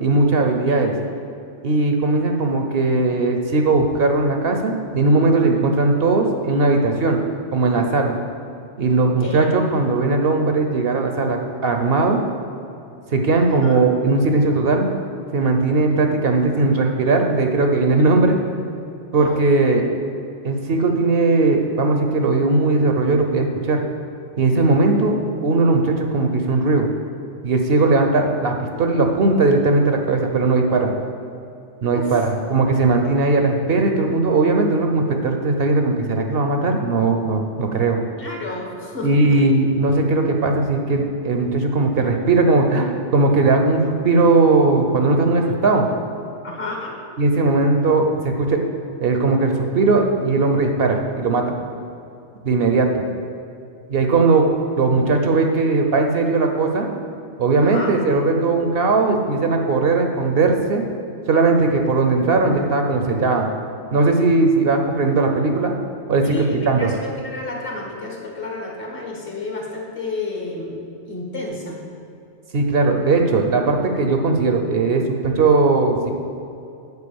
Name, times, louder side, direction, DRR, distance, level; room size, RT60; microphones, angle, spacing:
voice 1, 0.0-0.9 1.6-7.2 7.5-8.2 8.8-12.2 13.1-14.9 15.3-18.4 19.1-19.9 20.4-23.8 24.4-25.1 25.4-26.9 27.4-30.9 31.8-38.0 39.0-45.9 47.2-48.6 49.0-51.6 52.4-53.1 53.9-54.5 54.8-56.9 57.4-60.8 61.3-63.5 63.9-65.7 66.1-66.2 66.7-66.9 72.5-76.1, right 3 dB, 60° right, 4 dB, 0.8 m, -18 dB
voice 2, 9.0-9.5 13.4-13.8 19.1-19.3 24.8-25.1 31.9-32.2 38.2-39.4 46.4-47.0 57.6-58.0 66.2-71.8, left 2 dB, 55° left, -1 dB, 1.6 m, -31 dB
8.2 x 4.7 x 7.0 m, 2.6 s
omnidirectional pair, 1.2 m